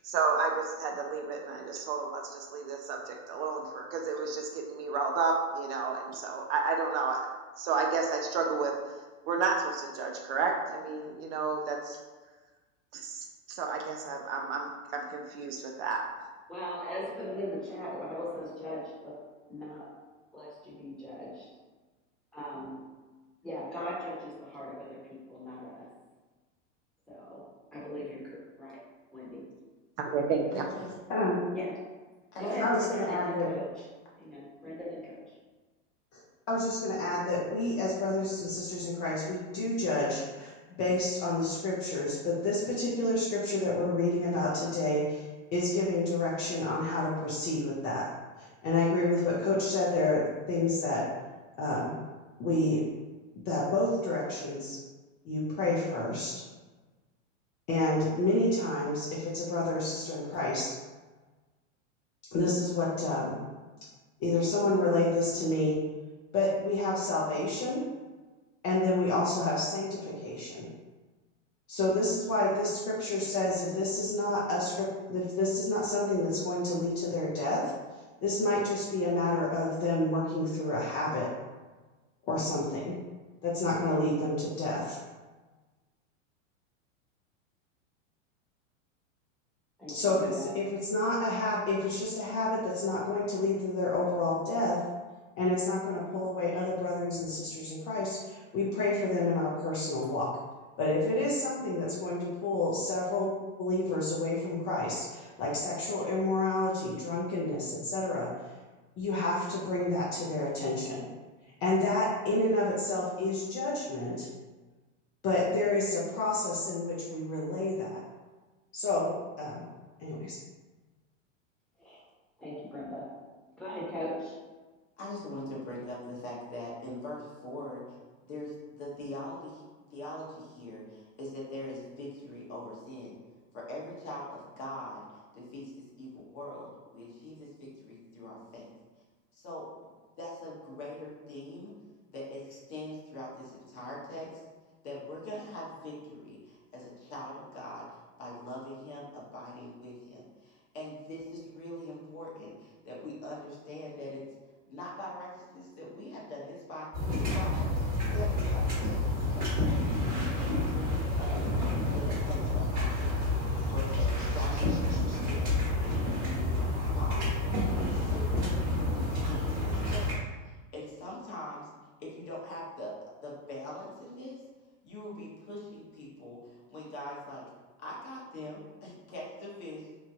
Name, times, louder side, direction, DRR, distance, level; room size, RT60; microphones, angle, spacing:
voice 1, 0.0-7.2 7.6-8.7 9.3-12.0 12.9-16.0 30.0-30.6, right 4 dB, 50° right, 2 dB, 0.4 m, -31 dB
voice 2, 16.5-19.2 19.5-19.9 20.3-21.5 22.3-22.8 23.4-25.9 27.1-27.4 27.7-28.8 29.1-29.4 31.5-31.7 32.4-33.9 34.2-35.4 89.8-90.5 96.5-96.6 121.8-122.0 122.4-123.1 123.6-124.4, equal, ahead, -9 dB, 1.0 m, -39 dB
voice 3, 30.5-30.9 32.3-32.8 125.0-127.8 128.2-129.6 129.9-133.2 133.5-138.7 139.3-139.7 140.2-141.7 142.1-144.4 144.8-154.2 154.7-156.9 157.1-157.7 158.1-159.5 159.8-167.3 167.8-171.7 172.0-172.9 173.2-174.4 174.8-177.4 177.8-179.9, left 1 dB, 60° left, -4 dB, 1.2 m, -42 dB
voice 4, 32.6-33.5 36.1-36.2 36.5-48.0 48.4-50.2 50.5-51.0 51.6-51.9 52.4-52.8 53.5-54.8 55.2-56.4 57.7-60.7 62.3-63.4 64.2-65.8 66.3-67.8 68.6-70.7 71.7-77.6 78.2-81.3 82.3-83.0 83.4-85.0 89.9-94.8 95.4-100.2 100.8-103.3 103.6-108.3 109.0-111.0 111.6-114.3 115.2-118.0 118.7-119.1 119.4-119.6 120.0-120.4, left 2 dB, 35° left, -6 dB, 0.6 m, -29 dB
sound 1, 156.9-170.1, left 2 dB, 20° right, 1.1 m, -29 dB
3.1 x 2.2 x 2.7 m, 1.3 s
hypercardioid pair, 115°, 39 cm